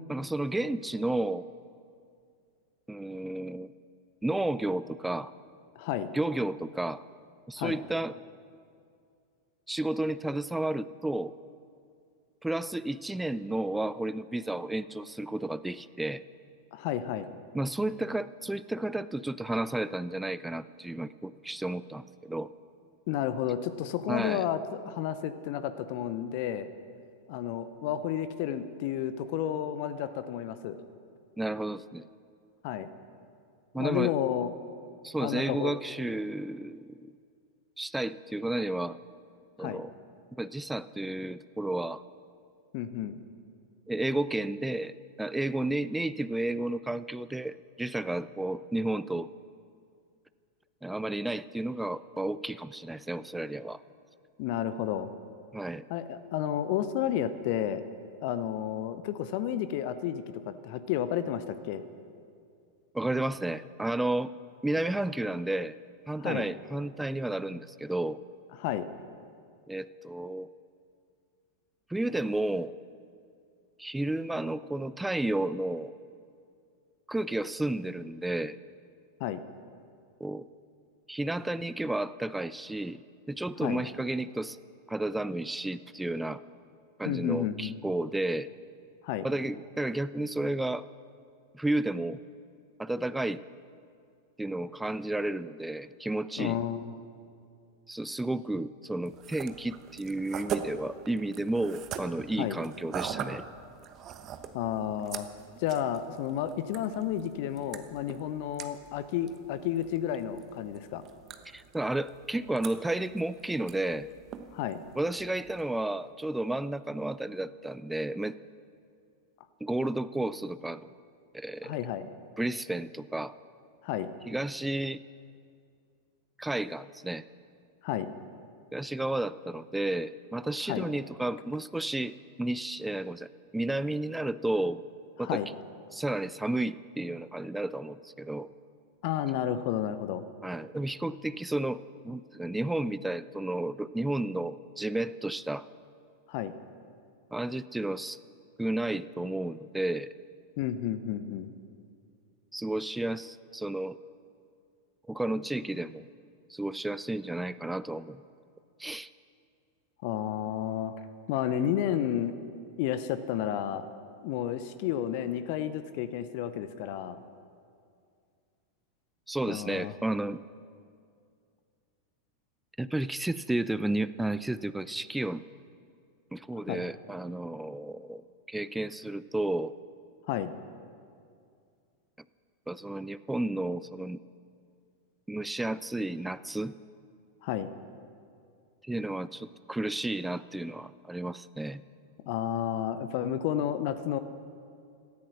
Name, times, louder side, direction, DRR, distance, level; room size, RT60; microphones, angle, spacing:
voice 1, 0.1-1.5 2.9-3.7 4.2-5.3 6.1-7.0 7.5-8.1 9.7-11.3 12.4-16.2 17.5-22.5 24.1-24.4 31.4-32.1 33.7-34.1 35.0-37.1 37.8-39.0 39.6-39.9 40.4-42.0 43.9-49.3 50.8-53.8 55.5-55.8 62.9-64.3 64.6-65.8 66.1-68.2 69.7-70.5 71.9-72.7 73.8-75.9 77.1-78.6 80.2-80.5 81.1-83.0 83.3-84.6 84.9-86.4 87.0-88.5 89.2-90.9 91.5-92.2 92.8-93.4 94.4-96.5 97.9-103.5 111.5-114.1 114.9-118.4 119.6-120.9 121.3-121.8 122.4-123.3 124.2-125.0 126.4-127.3 128.7-134.8 135.2-135.4 135.9-138.5 140.4-145.7 147.3-148.2 148.6-150.1 152.5-154.0 155.1-156.1 156.5-158.2 158.8-159.1 169.3-170.4 172.8-175.4 176.3-178.2 178.5-179.7 182.7-184.2 185.3-186.8 188.8-191.8, right 1 dB, 5° right, 15 dB, 0.4 m, -32 dB
voice 2, 5.8-6.1 7.6-7.8 16.7-17.3 23.1-24.6 24.9-26.7 27.3-30.8 32.6-32.9 33.7-34.5 35.2-35.7 39.6-39.8 42.7-43.2 54.4-55.1 55.9-57.8 58.2-61.8 66.2-66.4 68.6-68.9 79.2-79.4 83.6-83.8 87.0-87.8 89.0-89.3 96.4-96.9 102.4-102.6 104.5-105.3 105.6-111.0 114.5-114.8 121.6-122.1 123.8-124.1 127.8-128.1 130.7-130.8 135.2-135.5 139.0-140.2 146.3-146.5 150.6-151.5 160.0-162.4 162.8-163.8 164.2-167.2 169.4-169.9 176.7-176.9 180.3-180.5 187.4-187.7 192.3-194.2, left 10 dB, 45° left, 13 dB, 0.7 m, -31 dB
sound 1, 99.0-115.6, right 8 dB, 35° right, 1.0 m, -43 dB
17.5 x 13.0 x 6.2 m, 2.3 s
figure-of-eight pair, 90°, 0 cm